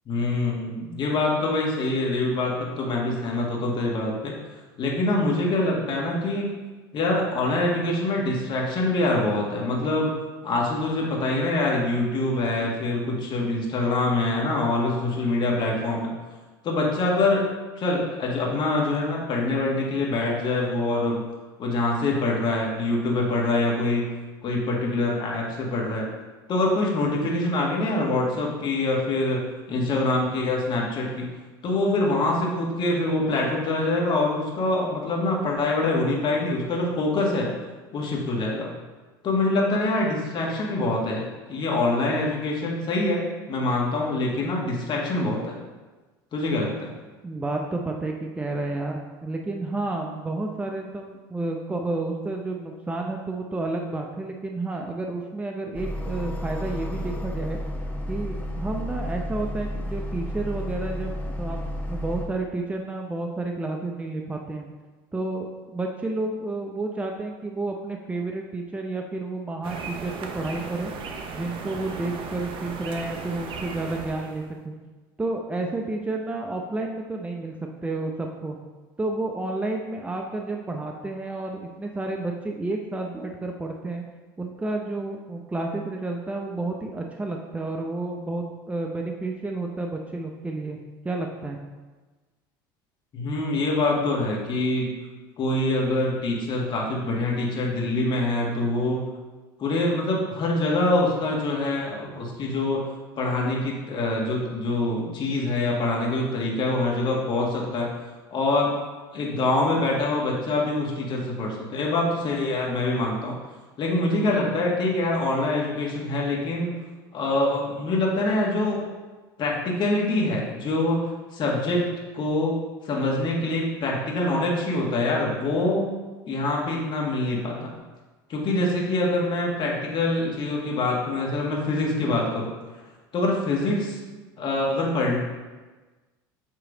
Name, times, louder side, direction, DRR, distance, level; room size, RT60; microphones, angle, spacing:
voice 1, 0.1-4.3 4.8-6.5 6.9-10.1 10.4-16.1 16.6-17.4 17.8-21.3 21.6-24.1 24.4-26.1 26.5-29.4 29.7-31.3 31.6-37.5 37.9-38.7 39.2-45.6 46.3-46.9 93.1-94.9 95.4-99.0 99.6-102.8 103.2-107.9 108.3-108.7 109.1-113.3 113.8-116.7 117.1-118.8 119.4-121.0 121.3-121.8 122.1-122.5 122.8-125.8 126.3-127.7 128.3-132.5 133.1-134.0 134.4-135.2, left 2 dB, 45° left, -2 dB, 1.8 m, -25 dB
voice 2, 47.2-57.6 58.1-64.7 65.1-70.9 71.3-74.7 75.2-78.6 79.0-84.0 84.4-90.8 91.0-91.6, right 2 dB, 10° right, 2 dB, 0.7 m, -31 dB
sound 1, 55.7-62.3, left 1 dB, 15° left, 1.3 m, -32 dB
sound 2, 69.6-74.5, right 4 dB, 50° right, 0.8 m, -36 dB
7.6 x 3.1 x 5.0 m, 1.3 s
hypercardioid pair, 85°, 11 cm